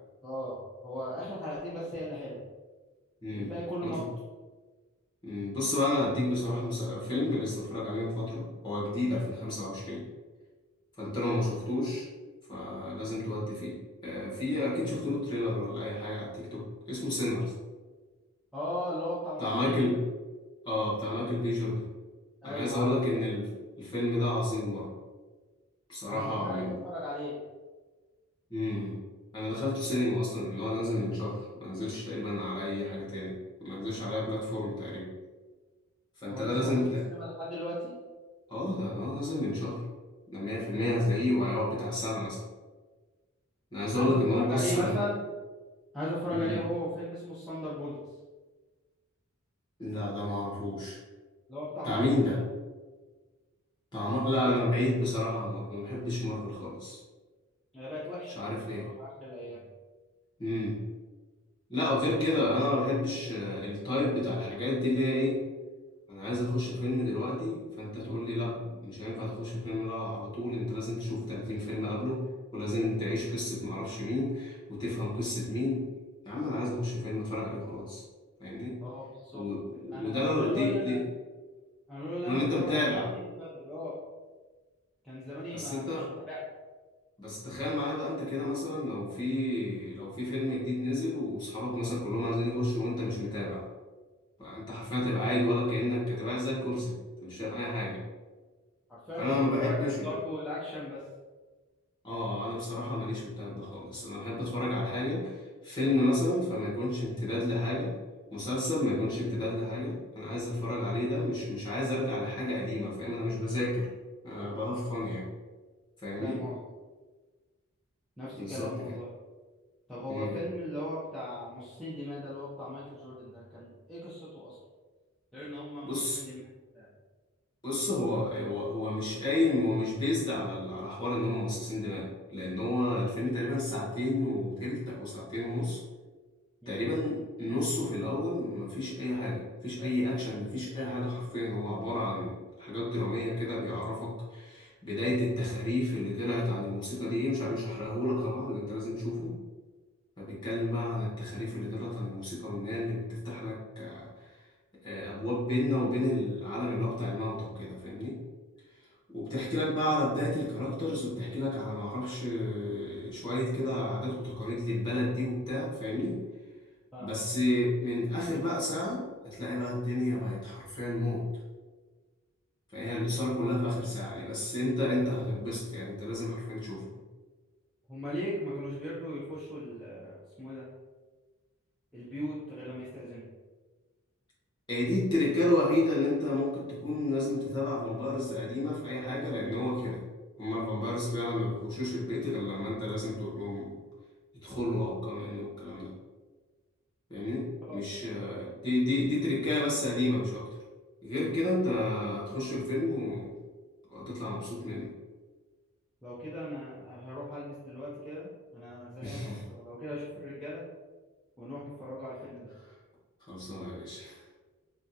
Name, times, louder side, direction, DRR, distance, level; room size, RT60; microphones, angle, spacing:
voice 1, 0.2-0.6 0.8-2.4 3.3-4.0 11.2-11.4 18.5-19.9 22.4-22.9 26.1-27.4 36.3-36.8 37.1-37.9 43.9-45.2 45.9-48.0 51.5-52.4 54.3-54.5 57.7-58.4 58.7-59.6 78.8-79.4 79.7-81.0 81.9-82.8 83.1-84.0 85.0-86.4 98.9-101.0 116.2-116.6 118.2-119.1 119.9-124.6 125.3-126.4 126.7-126.9 136.6-136.8 149.1-149.4 166.9-167.2 173.4-173.5 177.9-180.7 181.9-183.3 197.6-197.8 198.3-198.5 206.0-210.6 211.4-212.5, left 1 dB, ahead, -11 dB, 0.4 m, -38 dB
voice 2, 3.2-3.5 3.8-4.0 5.2-10.0 11.0-12.1 12.5-17.5 19.4-20.0 20.6-21.8 22.4-23.5 23.8-24.9 25.9-26.7 28.5-29.0 29.3-33.3 33.6-35.1 36.2-37.0 38.5-39.8 40.3-42.4 43.7-45.0 46.3-46.6 49.8-51.0 51.8-52.4 53.9-57.0 58.3-58.9 60.4-60.8 61.7-65.4 66.1-72.2 72.5-75.9 76.2-78.0 78.4-78.8 79.3-81.0 82.2-83.1 85.5-86.1 87.2-93.6 94.4-98.0 99.2-100.1 102.0-105.3 105.6-107.9 108.3-113.9 114.2-115.2 116.0-116.4 118.4-118.9 120.1-120.4 125.8-126.2 127.6-135.8 136.7-149.3 150.2-154.1 154.8-158.2 159.1-166.2 167.0-171.2 172.7-176.8 184.7-190.0 190.4-193.7 194.4-195.9 197.1-200.5 201.0-203.3 203.9-204.9 209.0-209.4 213.3-214.2, left 1 dB, 20° left, -6 dB, 0.9 m, -31 dB
3.4 x 2.2 x 2.6 m, 1.3 s
head